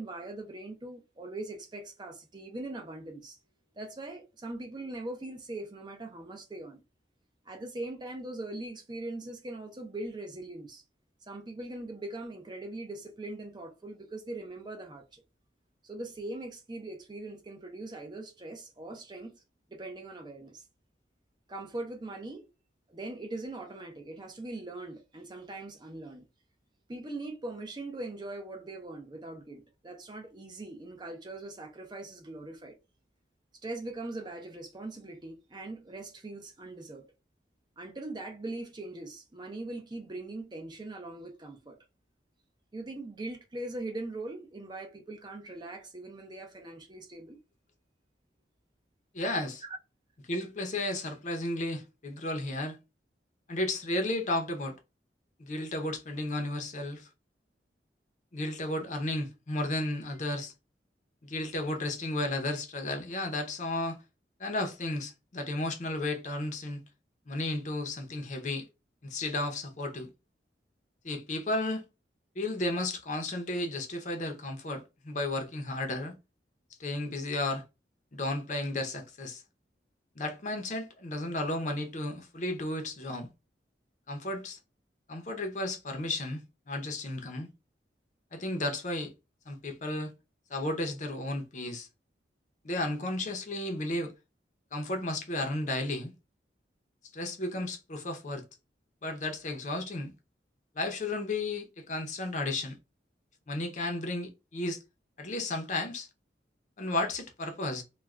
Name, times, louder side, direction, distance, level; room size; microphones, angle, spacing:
voice 1, 0.0-3.4 3.8-6.8 7.5-10.8 11.2-15.2 15.8-19.4 19.7-20.6 21.5-22.5 22.9-26.2 26.9-32.8 33.6-37.1 37.8-41.8 42.7-47.4 49.6-49.8, right 2 dB, 25° right, 0.5 m, -41 dB
voice 2, 49.1-49.6 50.2-52.8 53.5-54.8 55.4-57.1 58.3-60.5 61.2-64.0 64.4-66.8 67.3-68.7 69.0-70.1 71.0-71.8 72.4-76.1 76.8-77.6 78.1-79.4 80.2-83.3 84.1-84.6 85.1-87.5 88.3-89.1 89.5-90.1 90.5-91.9 92.6-94.1 94.7-96.1 97.1-98.4 99.0-100.1 100.7-102.8 103.5-104.8 105.2-106.1 106.8-107.8, left 2 dB, 45° left, 0.6 m, -33 dB
2.4 x 2.2 x 3.2 m
head